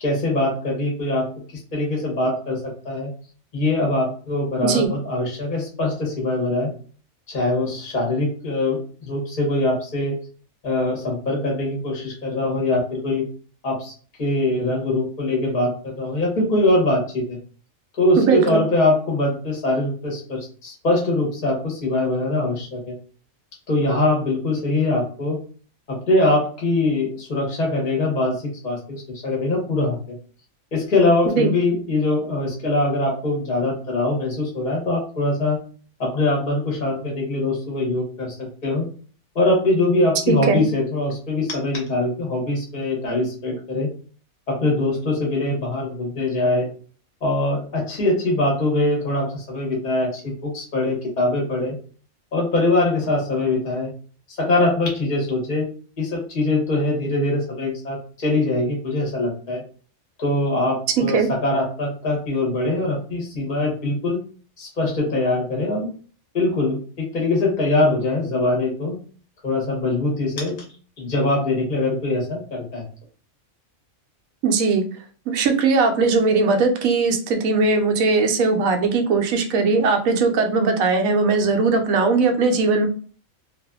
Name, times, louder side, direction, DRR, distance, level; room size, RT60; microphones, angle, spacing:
voice 1, 0.0-1.3 1.7-3.1 3.5-6.7 7.3-10.1 10.6-13.2 13.6-13.9 14.2-17.4 18.0-22.9 23.7-25.4 25.9-30.0 30.7-35.6 36.0-38.9 39.3-43.9 44.5-46.7 47.2-51.7 52.3-53.9 54.3-55.7 56.0-59.6 60.2-64.2 64.6-65.9 66.3-69.0 69.4-70.6 71.0-72.8, left 2 dB, 40° left, -2 dB, 1.0 m, -22 dB
voice 2, 18.2-18.6 31.4-31.5 40.3-40.6 61.0-61.3 74.4-74.8 75.3-82.9, right 4 dB, 85° right, 4 dB, 1.0 m, -19 dB
2.6 x 2.5 x 2.3 m, 0.41 s
omnidirectional pair, 1.4 m